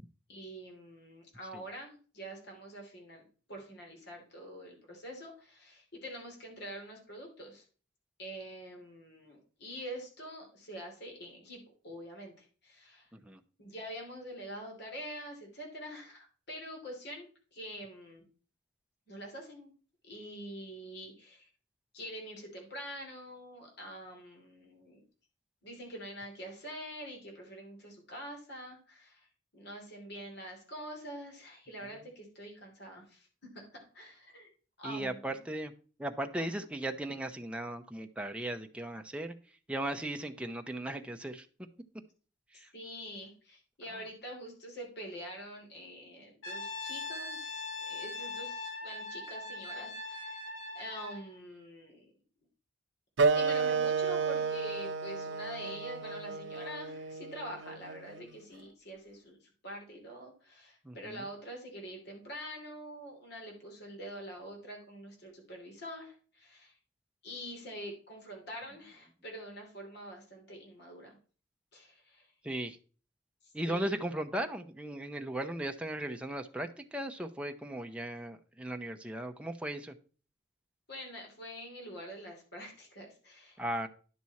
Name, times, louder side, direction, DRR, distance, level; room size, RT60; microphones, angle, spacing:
voice 1, 0.3-7.6 8.2-11.6 11.8-13.1 13.6-18.2 19.1-19.7 20.0-21.5 21.9-25.0 25.6-29.3 29.5-33.3 33.5-34.5 34.8-35.2 36.3-36.4 42.5-52.1 53.3-66.7 67.2-71.2 71.7-72.3 73.7-73.9 80.9-83.6, equal, 60° left, 1 dB, 2.9 m, -45 dB
voice 2, 34.8-35.7 36.0-39.3 39.7-41.5 42.5-42.7 43.9-44.0 60.8-61.3 72.4-72.8 73.5-79.9 83.6-83.9, right 1 dB, 5° right, 5 dB, 0.6 m, -37 dB
Brass instrument, 46.4-51.3, left 3 dB, 80° left, 2.2 m, -41 dB
Wind instrument woodwind instrument, 53.2-58.3, right 5 dB, 65° right, 0.7 m, -32 dB
10.5 x 6.1 x 4.2 m, 0.39 s
head